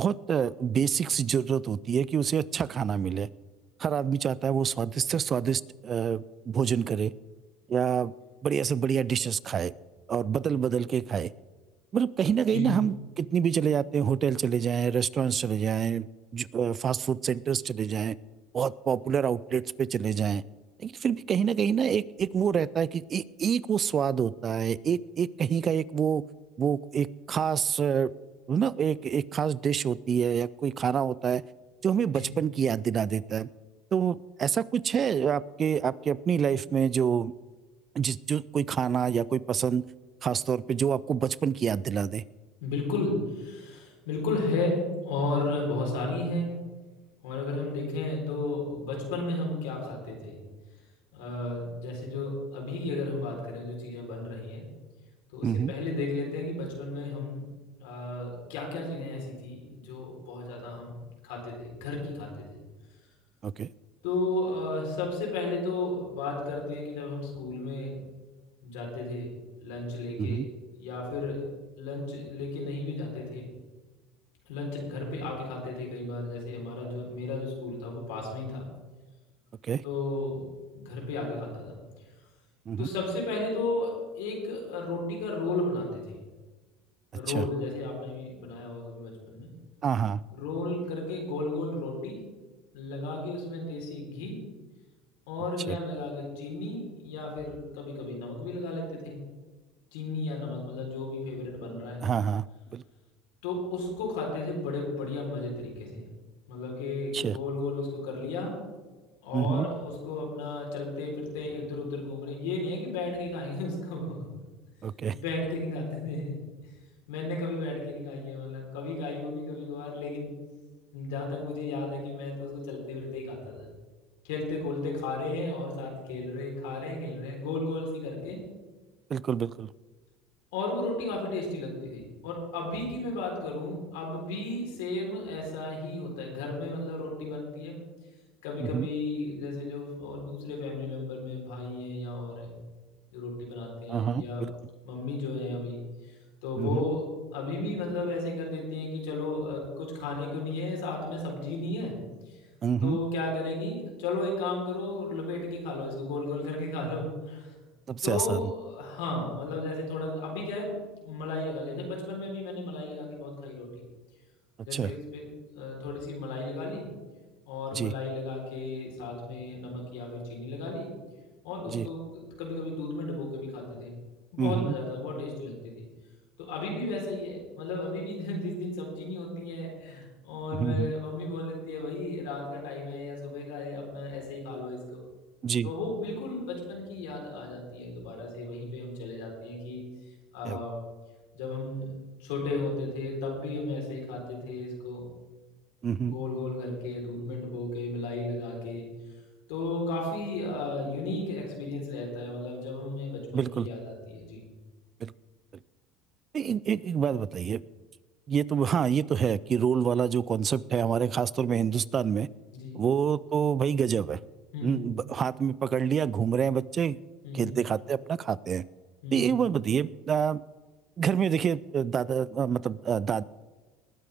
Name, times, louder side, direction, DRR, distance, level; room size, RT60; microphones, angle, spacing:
voice 1, 0.0-3.3 3.8-7.1 7.7-8.1 8.4-9.7 10.1-11.3 11.9-16.1 16.3-18.1 18.5-20.4 20.8-26.2 26.6-28.1 28.5-31.4 31.8-33.5 33.9-37.3 38.0-39.9 40.2-42.2 55.4-55.7 63.4-63.7 70.2-70.5 79.7-79.8 82.7-82.9 87.3-87.5 89.8-90.2 95.7-95.8 102.0-102.5 102.7-102.8 107.1-107.4 109.3-109.7 114.8-115.2 129.1-129.7 138.6-138.9 143.9-144.5 146.6-146.8 152.6-153.0 157.9-158.5 164.7-164.9 167.7-167.9 171.7-171.9 174.4-174.7 180.6-180.9 185.4-185.7 190.4-190.6 195.8-196.2 203.3-203.7 205.0-205.1 206.3-207.6 208.3-212.3 212.7-214.2 214.6-217.0 217.3-218.6 219.1-220.4 221.0-223.2, right 7 dB, 35° right, 20 dB, 0.3 m, -27 dB
voice 2, 42.6-46.6 47.2-50.4 51.1-54.7 55.3-57.5 57.8-61.0 61.2-62.3 64.0-68.0 68.6-69.3 69.6-70.5 70.8-71.4 71.8-73.5 74.5-78.7 79.8-80.5 80.7-81.7 82.8-86.2 87.1-89.5 90.3-92.2 92.7-94.4 95.3-99.2 99.9-102.0 103.4-106.0 106.5-108.6 109.2-114.3 115.1-116.4 117.1-120.3 120.9-123.6 124.2-128.4 130.5-137.8 138.4-142.5 143.1-144.4 144.8-145.8 146.4-147.0 147.3-152.0 152.3-152.4 152.8-157.5 158.0-163.8 164.7-165.2 165.5-166.9 167.5-170.9 171.4-173.9 174.3-175.8 176.4-185.0 185.6-189.8 190.3-190.8 191.3-191.9 192.2-195.0 196.1-198.9 199.5-204.4 212.5-212.8 214.5-214.8 217.2-217.6 219.0-219.3, left 2 dB, 90° left, 0 dB, 4.0 m, -34 dB
19.5 x 9.8 x 3.5 m, 1.3 s
supercardioid pair, 115°, 0 cm